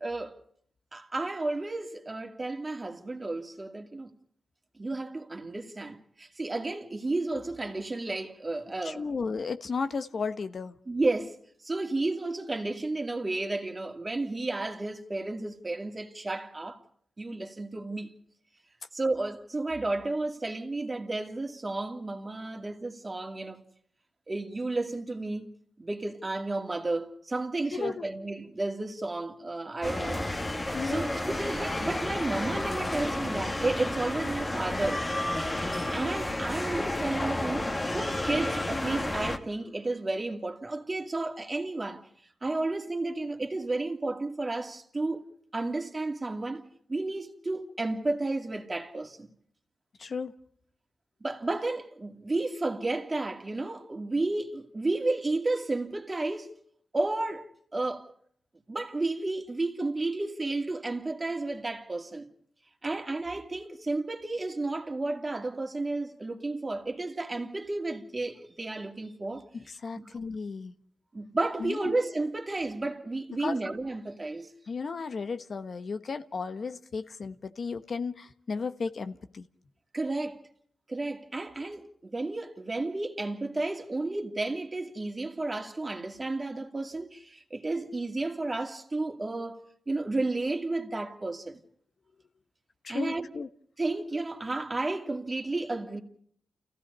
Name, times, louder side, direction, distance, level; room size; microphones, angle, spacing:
voice 1, 0.0-0.4 0.9-4.1 4.8-9.1 10.9-11.4 11.6-16.8 17.2-18.1 18.9-23.6 24.3-25.5 25.8-30.3 30.8-35.1 35.9-42.0 42.4-45.2 45.5-49.3 51.2-56.5 56.9-58.1 58.7-62.3 62.8-69.5 70.0-70.1 71.1-74.5 79.9-80.4 80.9-91.6 92.9-93.3 93.8-96.0, right 2 dB, 30° right, 2.4 m, -32 dB
voice 2, 8.8-10.7 27.7-28.0 30.7-31.1 50.0-50.3 69.5-70.7 71.6-71.9 73.4-73.6 74.7-79.4 92.8-93.5, left 5 dB, 60° left, 1.2 m, -34 dB
sound 1, 29.8-39.4, left 1 dB, 25° left, 1.9 m, -31 dB
29.5 x 16.0 x 5.5 m
cardioid pair, 70°, 0 cm